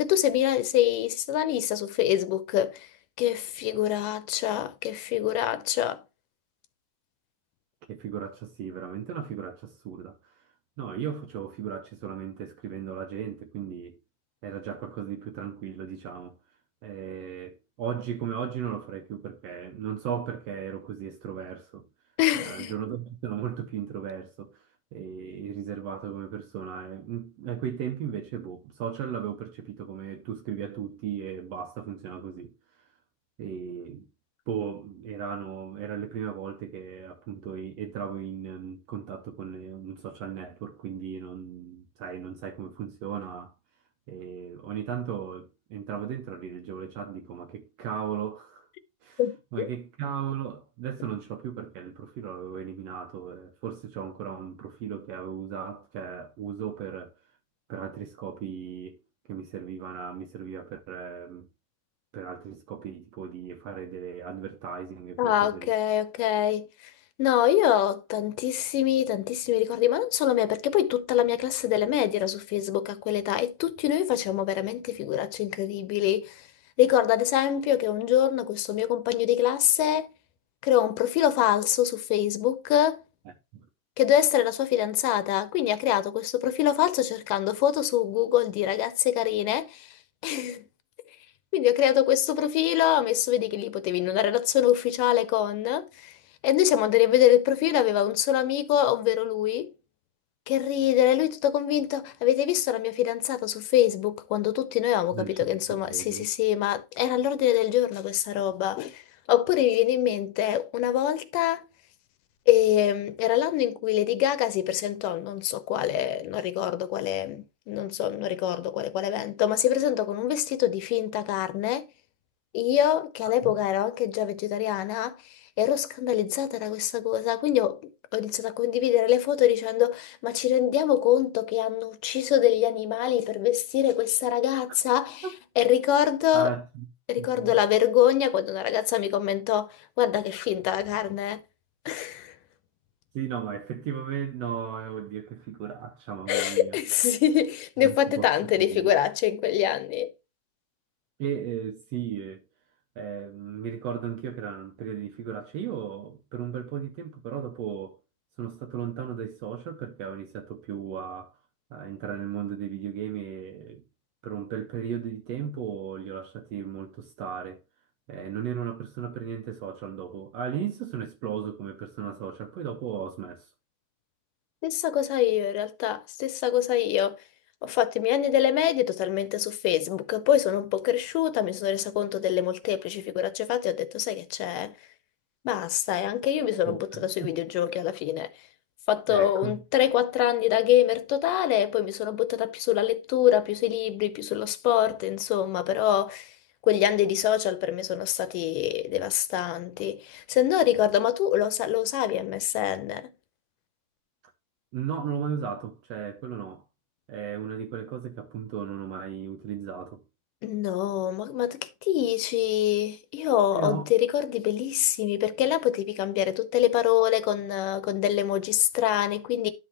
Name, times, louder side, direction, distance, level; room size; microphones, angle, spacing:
voice 1, 0.0-2.9 3.2-6.0 22.2-22.7 49.2-49.7 65.2-66.7 67.2-76.4 76.8-80.1 80.6-83.0 84.0-89.9 90.2-90.7 91.5-96.1 96.4-99.7 100.5-109.0 109.3-111.6 112.5-121.8 122.5-125.2 125.6-127.8 128.1-135.2 135.6-136.5 137.1-141.4 141.9-142.3 146.3-150.1 174.6-177.2 177.6-184.7 185.5-188.3 188.9-196.3 196.6-203.1 210.4-219.5, left 12 dB, 90° left, 2.4 m, -25 dB
voice 2, 7.9-10.2 10.8-14.0 14.4-16.4 16.8-21.9 22.3-24.6 24.9-32.5 33.4-34.1 34.5-43.5 44.1-48.7 49.0-49.2 49.5-57.1 57.7-59.0 59.3-61.5 62.1-65.7 83.5-83.7 105.1-106.3 123.4-123.6 136.3-136.9 137.2-137.6 143.1-146.8 147.8-148.9 151.2-152.4 153.0-158.0 158.4-161.3 161.7-163.8 164.2-167.6 168.1-173.5 186.7-187.4 189.1-189.6 204.7-206.6 207.1-210.0 213.5-213.9, right 8 dB, 75° right, 1.6 m, -36 dB
11.5 x 5.7 x 3.0 m
omnidirectional pair, 3.6 m